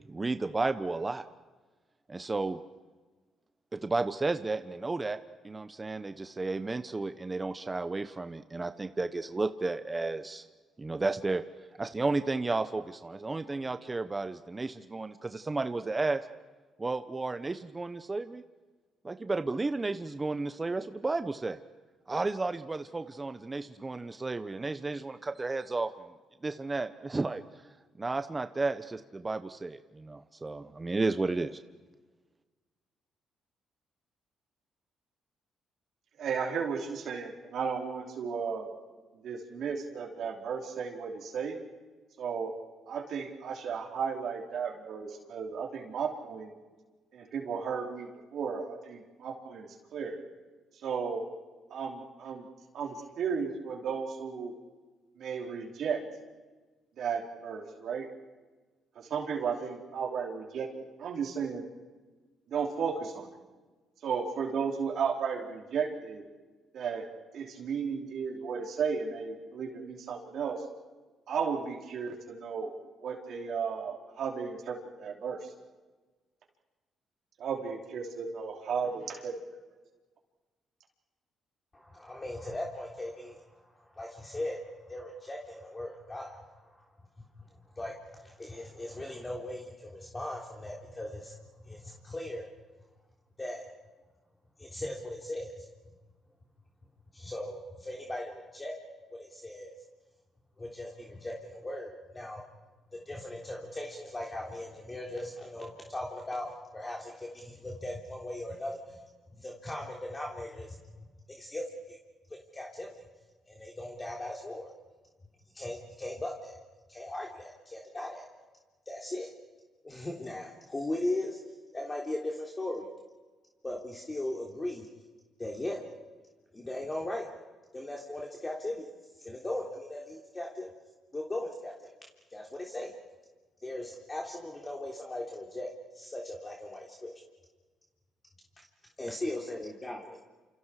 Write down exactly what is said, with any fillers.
read the Bible a lot. And so if the Bible says that and they know that, you know what I'm saying, they just say amen to it and they don't shy away from it. And I think that gets looked at as, you know, that's their, that's the only thing y'all focus on. That's the only thing y'all care about is the nation's going, because if somebody was to ask, well, well, are the nations going into slavery? Like, you better believe the nations is going into slavery. That's what the Bible says. All these, all these brothers focus on is the nation's going into slavery. The nation, they just want to cut their heads off and this and that. It's like, nah, it's not that. It's just the Bible said, you know. So, I mean, it is what it is. Hey, I hear what you're saying, and I don't want to uh, dismiss that that verse say what it say. So I think I should highlight that verse because I think my point, and people heard me before, I think my point is clear. So I'm I'm I'm serious for those who may reject that verse, right? Because some people I think outright reject it. I'm just saying, don't focus on it. So for those who outright reject it, that its meaning is what it say, and they believe it means something else, I would be curious to know what they, uh, how they interpret that verse. I would be curious to know how they interpret that verse. I mean, to that point, K B, like he said, they're rejecting the word of God. Like, it, it's really no way you can respond from that because it's it's clear that it says what it says. So for anybody to reject what it says would just be rejecting the word. Now, the different interpretations, like how me and Jameer just, you know, talking about, perhaps it could be looked at one way or another. The common denominator is niggas still finna get put in captivity and they gonna die by the sword. You can't you can't buck that. You can't argue that. You can't deny that. That's it. Now, who it is, that might be a different story. But we still agree that, yeah, you dang on right. Them that's going into captivity, finna go. I mean, that leads to captivity. We'll go into captivity. That's what it say. There's absolutely no way somebody can reject such a black and white scripture and still say they godly.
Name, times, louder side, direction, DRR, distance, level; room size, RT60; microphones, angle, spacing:
voice 1, 0.1-1.2 2.1-2.6 3.7-5.2 5.4-10.4 10.8-11.4 11.8-16.3 16.8-18.4 19.0-21.6 22.1-26.1 26.4-27.4 28.0-31.6, right 3 dB, 20° right, 10 dB, 1.0 m, -32 dB
voice 2, 36.2-38.7 39.2-41.6 42.2-42.5 42.9-46.5 47.1-50.2 50.8-51.2 51.7-52.5 52.7-54.5 55.2-56.0 57.0-58.1 58.9-61.6 62.5-63.3 64.0-66.2 66.7-67.1 67.3-70.6 71.3-72.7 73.0-75.5 77.4-79.4, right 6 dB, 70° right, 1 dB, 4.6 m, -34 dB
voice 3, 81.7-83.4 83.9-84.6 84.9-86.7 87.8-91.3 91.7-92.5 93.4-93.6 94.6-95.7 97.1-98.7 99.1-99.7 100.6-102.4 103.1-109.0 109.3-110.8 111.3-112.0 112.3-112.9 113.5-114.7 115.5-116.6 116.9-118.2 118.9-119.3 119.8-121.4 121.7-122.9 123.6-124.9 125.4-125.8 126.5-127.2 127.7-128.9 129.2-130.7 131.1-131.7 132.3-132.9 133.6-135.7 135.9-137.1 139.0-140.1, left 1 dB, 20° left, -1 dB, 3.5 m, -38 dB
29.0 x 28.0 x 5.0 m, 1.3 s
cardioid pair, 90°, 0 cm